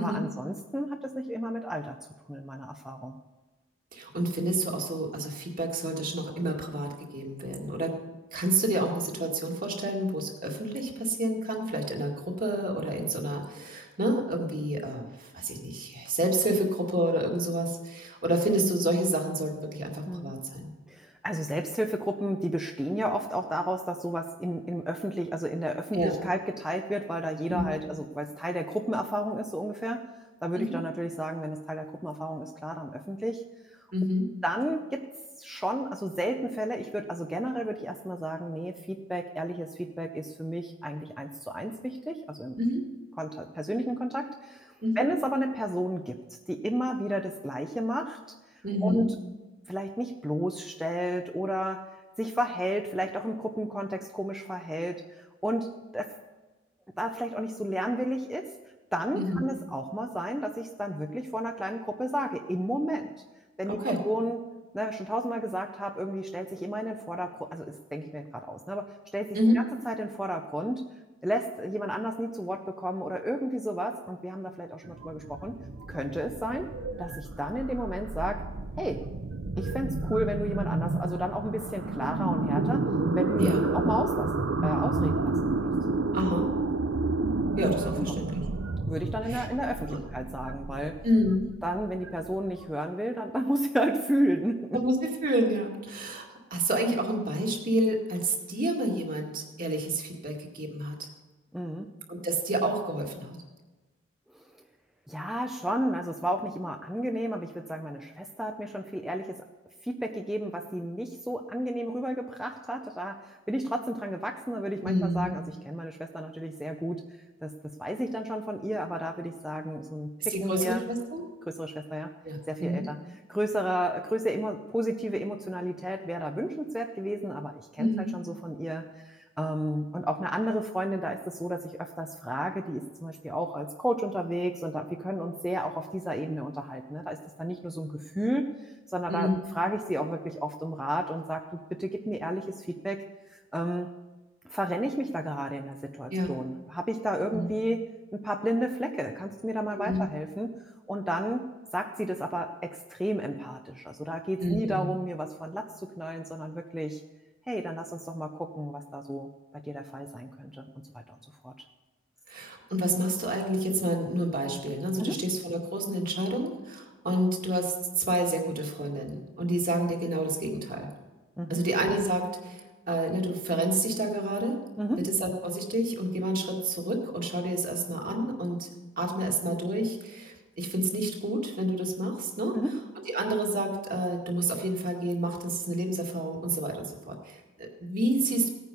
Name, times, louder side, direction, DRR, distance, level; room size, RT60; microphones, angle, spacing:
voice 1, 0.0-2.0 2.3-3.2 20.1-20.3 20.9-30.1 30.4-33.4 34.4-35.0 35.4-42.6 43.2-46.2 46.5-48.2 48.8-49.1 49.7-51.8 52.2-55.0 55.4-56.1 57.0-58.5 58.9-63.1 63.6-63.8 64.0-64.4 64.7-70.8 71.2-75.6 75.9-76.7 77.0-78.4 78.8-79.0 79.6-82.9 83.1-85.7 88.0-88.2 88.9-91.0 91.6-94.8 101.5-101.9 104.3-104.4 105.1-109.4 109.8-117.0 117.4-117.5 117.8-120.8 121.5-122.1 122.5-123.0 123.3-143.0 143.3-143.9 144.4-147.8 148.1-150.5 150.9-157.0 157.5-160.7 160.9-161.2 161.4-161.5 165.0-165.2 171.4-171.6 174.8-175.0 182.5-182.8, equal, ahead, 3 dB, 0.6 m, -32 dB
voice 2, 3.9-6.9 7.1-7.9 8.3-12.1 12.4-20.7 25.9-26.3 27.5-27.7 30.6-30.8 33.9-34.3 42.6-42.8 44.8-45.0 48.6-49.0 59.1-59.5 63.7-64.0 69.3-69.6 83.4-83.6 86.1-86.5 87.6-88.3 89.3-89.5 89.8-90.0 91.0-91.5 94.7-96.3 96.5-101.0 102.1-103.4 114.8-115.3 120.3-121.2 122.2-122.8 127.8-128.1 139.1-139.3 146.1-146.3 147.3-147.5 149.7-150.0 154.4-154.9 162.3-170.9 171.5-174.6 175.0-178.7 179.0-182.6 183.1-188.5, right 1 dB, 45° right, 1 dB, 2.1 m, -29 dB
sound 1, 74.8-92.6, right 3 dB, 80° right, 0.7 m, -30 dB
17.0 x 9.3 x 5.4 m, 1.2 s
head